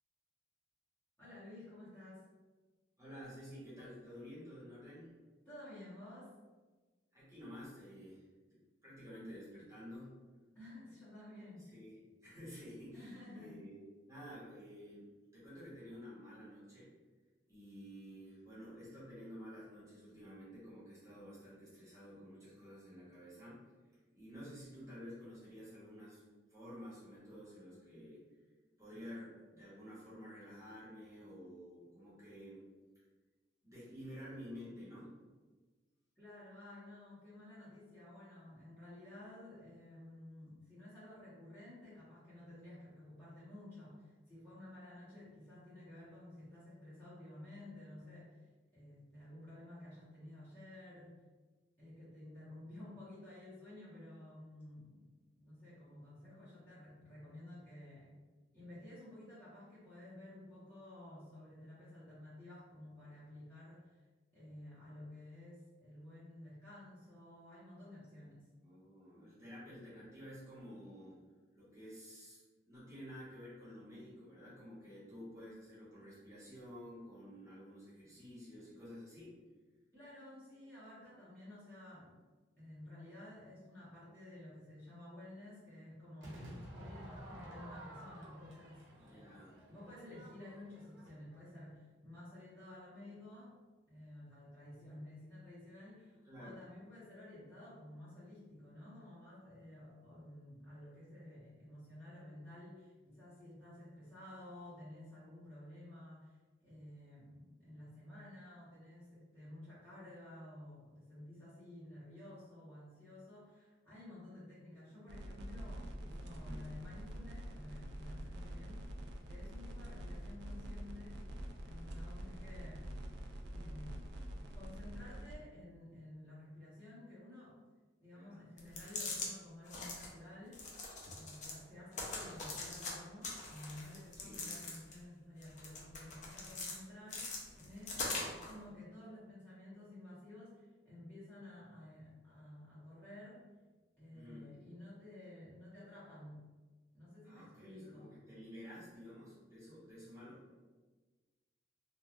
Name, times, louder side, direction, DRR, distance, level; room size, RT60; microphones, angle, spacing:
voice 1, 1.2-2.2 5.4-6.3 10.5-11.7 12.9-13.6 36.2-48.3 48.7-51.2 51.8-55.1 55.4-58.2 58.5-63.9 64.3-68.5 79.9-82.1 82.6-89.4 89.7-93.6 93.9-106.4 106.6-118.9 119.3-121.2 121.6-122.9 123.5-124.1 124.4-127.6 128.0-130.6 131.1-143.4 144.0-146.4 146.9-148.1, left 1 dB, 15° left, -12 dB, 1.0 m, -53 dB
voice 2, 3.0-5.1 7.1-8.2 8.5-10.2 11.4-13.8 14.1-16.9 17.5-23.6 24.1-26.2 26.5-28.2 28.8-32.6 33.6-35.1 68.6-71.2 71.5-79.3 89.0-89.5 96.2-96.6 116.4-116.6 128.1-128.4 134.1-134.5 144.1-144.5 147.2-150.4, equal, 15° right, -10 dB, 1.1 m, -51 dB
Crowd / Fireworks, 86.2-91.5, right 1 dB, 80° right, 0.8 m, -52 dB
sound 1, 115.1-125.4, equal, 60° right, 0.3 m, -46 dB
sound 2, 128.6-129.3 129.7-130.1 130.5-131.6 131.9-132.9 133.2-135.0 135.4-136.8 137.1-138.5, left 3 dB, 40° left, 0.5 m, -42 dB
3.0 x 2.3 x 2.4 m, 1.3 s
head